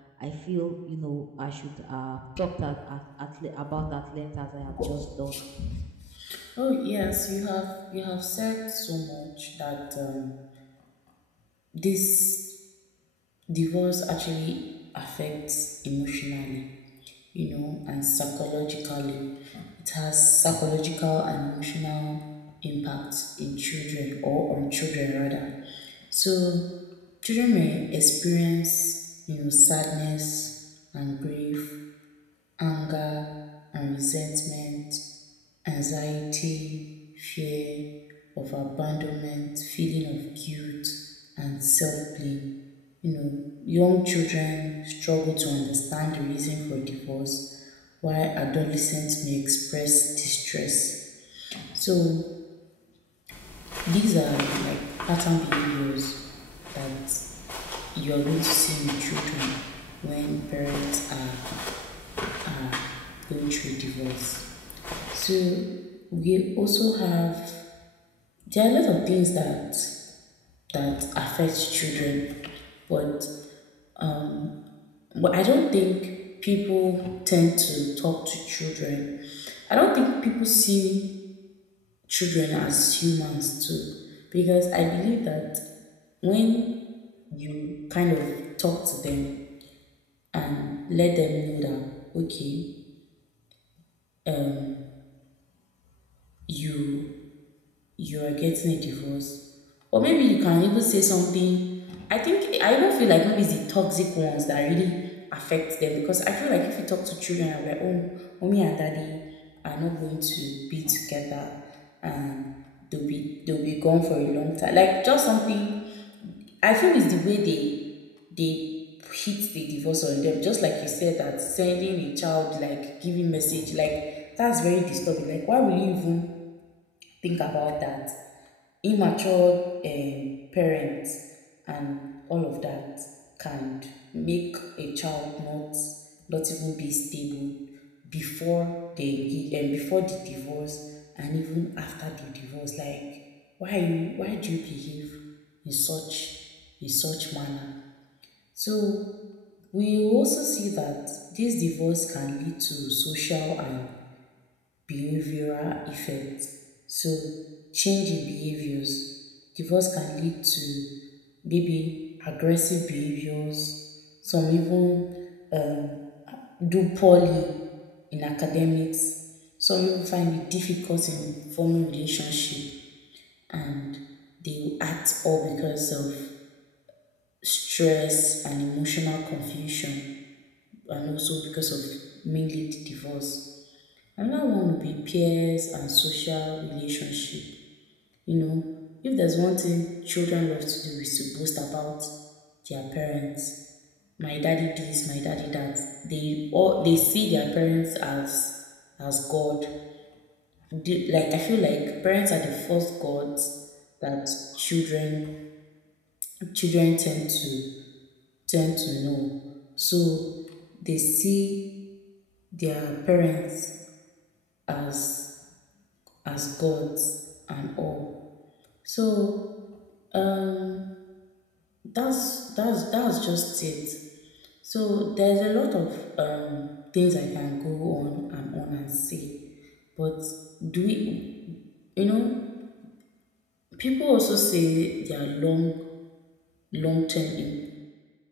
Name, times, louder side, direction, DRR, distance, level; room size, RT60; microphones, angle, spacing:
voice 1, 0.2-5.4, right 5 dB, 35° right, 8 dB, 0.5 m, -34 dB
voice 2, 4.8-5.8 6.1-10.3 11.7-12.4 13.5-14.6 14.9-16.6 17.0-22.2 22.6-26.7 27.2-29.0 29.3-30.5 30.9-31.7 32.6-33.3 33.7-35.0 35.6-36.8 37.2-37.9 38.4-41.0 41.4-42.4 43.0-47.4 48.0-50.9 51.3-52.2 53.9-56.2 56.7-57.2 57.9-59.5 60.0-61.5 62.4-62.9 63.3-64.4 65.0-65.7 66.1-67.6 68.5-69.9 70.7-72.2 72.5-72.6 72.9-73.3 74.0-74.5 75.1-76.1 76.4-81.1 82.1-83.9 84.3-85.5 86.2-86.7 87.3-89.3 90.3-91.9 92.1-92.6 94.3-94.8 96.5-97.1 98.0-99.4 99.9-109.2 109.6-111.6 112.0-112.5 112.9-116.3 116.6-117.8 118.4-118.7 119.0-126.3 127.2-128.0 128.8-131.2 131.7-132.0 132.3-132.8 133.4-135.9 136.3-137.5 138.1-140.8 141.2-143.0 143.6-145.1 145.6-146.3 146.8-147.7 148.6-149.1 149.7-153.9 154.9-156.3 156.9-157.3 157.7-159.0 159.5-160.9 161.4-161.9 162.2-163.7 164.2-165.1 165.5-166.0 166.3-167.5 168.1-169.1 169.6-172.7 173.1-173.2 173.5-173.9 174.4-176.3 177.4-180.1 180.9-182.0 182.2-183.4 184.2-187.4 188.3-188.6 189.0-192.1 192.7-193.5 194.2-195.8 196.0-198.5 199.0-199.7 200.7-203.5 204.0-205.3 206.4-207.7 208.5-209.3 209.8-210.3 210.9-211.6 212.6-213.7 214.7-215.3 216.2-217.1 217.5-218.1 218.8-219.4 220.1-220.8 221.9-224.0 224.6-226.7 226.9-229.3 230.0-230.3 230.6-231.2 231.5-231.6 232.0-232.4 233.8-235.8 236.7-237.7, left 4 dB, 45° left, 3 dB, 0.8 m, -26 dB
sound 1, 53.3-65.2, left 2 dB, 10° left, 0.7 m, -36 dB
6.0 x 4.8 x 3.2 m, 1.4 s
cardioid pair, 110°, 17 cm